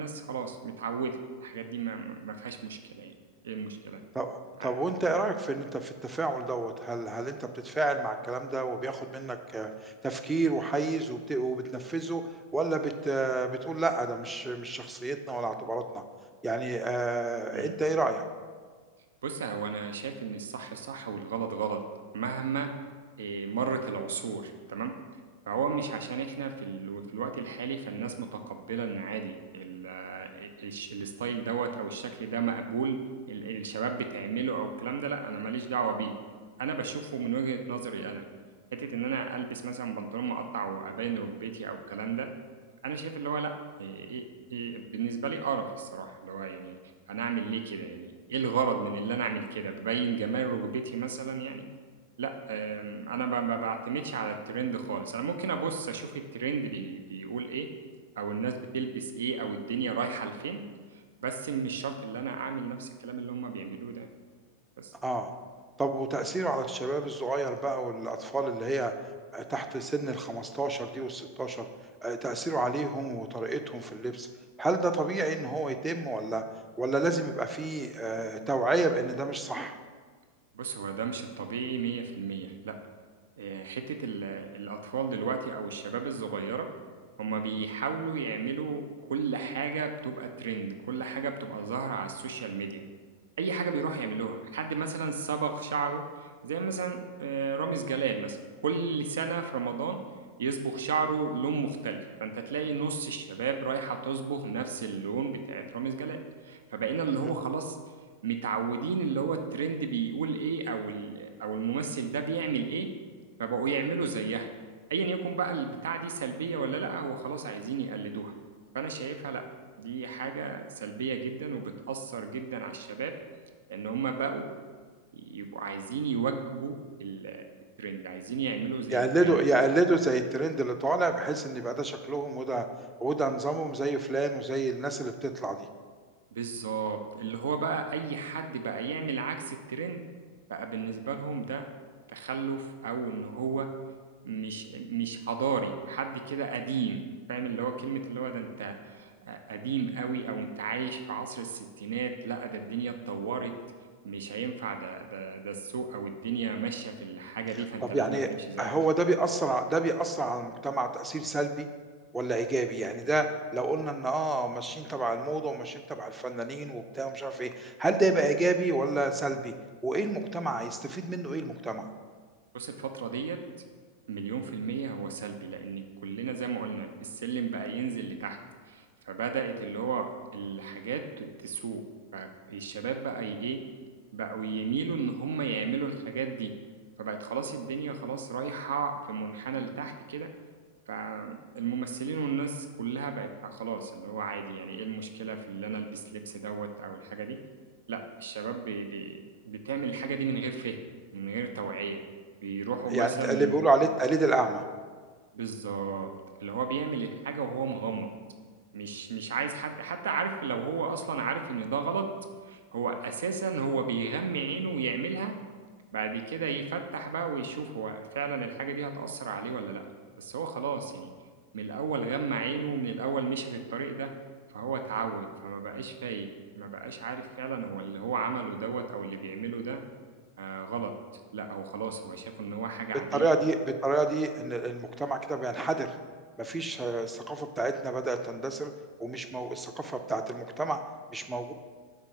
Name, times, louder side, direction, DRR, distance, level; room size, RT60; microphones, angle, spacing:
voice 1, 0.0-3.1 3.4-4.0 4.6-4.7 17.5-17.7 19.2-21.8 22.1-22.7 23.2-24.9 25.5-33.0 33.3-36.1 36.6-38.2 38.7-42.3 42.8-43.5 43.8-44.2 44.5-46.8 47.1-51.6 52.2-57.7 58.2-60.6 60.9-64.1 64.8-64.9 80.5-82.8 83.4-86.7 87.2-88.8 89.1-92.8 93.4-98.4 98.6-100.0 100.4-107.8 108.2-112.9 113.4-114.5 114.9-118.3 118.7-119.4 119.8-123.1 123.7-124.5 125.1-127.4 127.8-129.4 136.3-140.0 140.5-141.7 142.1-143.7 144.2-147.0 147.3-153.5 154.0-158.2 158.5-158.7 172.5-173.4 174.1-178.4 178.7-181.8 182.1-183.6 184.1-186.5 187.0-190.3 190.9-197.4 197.9-199.2 199.5-200.8 201.1-202.0 202.4-203.6 205.3-206.1 206.4-208.1 208.7-212.0 212.4-215.3 215.9-219.8 220.2-221.1 221.5-224.1 224.5-226.3 226.6-229.9 230.4-233.3, right 6 dB, 65° right, 7 dB, 0.4 m, -33 dB
voice 2, 4.1-12.2 12.5-16.0 16.4-18.2 65.0-65.3 65.8-68.9 69.3-71.7 72.0-74.3 74.6-76.4 76.8-79.8 107.2-107.3 128.9-132.6 133.0-135.7 157.8-158.3 158.6-161.7 162.1-163.3 163.5-169.5 169.8-171.9 202.9-204.6 233.1-235.9 236.4-238.7 239.0-240.8 241.1-241.5, right 2 dB, 10° right, 6 dB, 0.5 m, -29 dB
4.5 x 4.4 x 5.3 m, 1.5 s
figure-of-eight pair, 90°, 0 cm